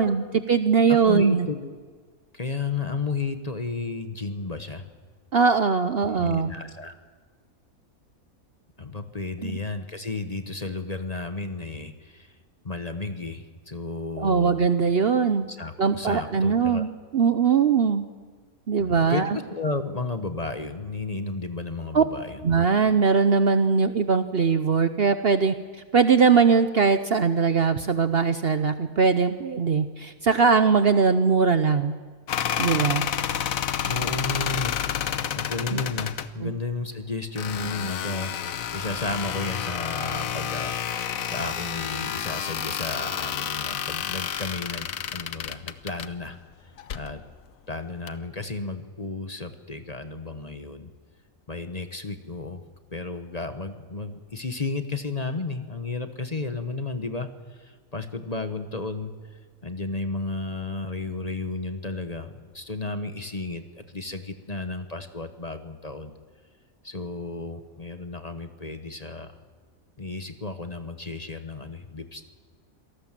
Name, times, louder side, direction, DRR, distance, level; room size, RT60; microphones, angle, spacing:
voice 1, 0.0-1.5 5.3-6.5 9.4-9.6 14.2-15.5 15.8-18.1 18.7-19.4 21.9-22.0 22.4-25.5 25.9-31.9 32.6-33.1 35.7-35.8 36.4-36.5, right 5 dB, 50° right, 10 dB, 0.9 m, -21 dB
voice 2, 1.0-1.8 2.3-4.8 6.2-6.9 8.8-12.3 12.6-14.7 15.6-16.9 18.8-22.4 33.8-34.8 35.3-46.4 46.6-47.2 47.7-50.9 51.5-52.6 52.9-66.1 66.8-69.3 70.0-72.2, left 3 dB, 30° left, 8 dB, 1.2 m, -33 dB
sound 1, 32.3-36.3 37.4-46.1 46.8-47.1 48.1-48.2, left 9 dB, 70° left, 1.3 m, -30 dB
26.5 x 18.0 x 7.5 m, 1.5 s
omnidirectional pair, 1.5 m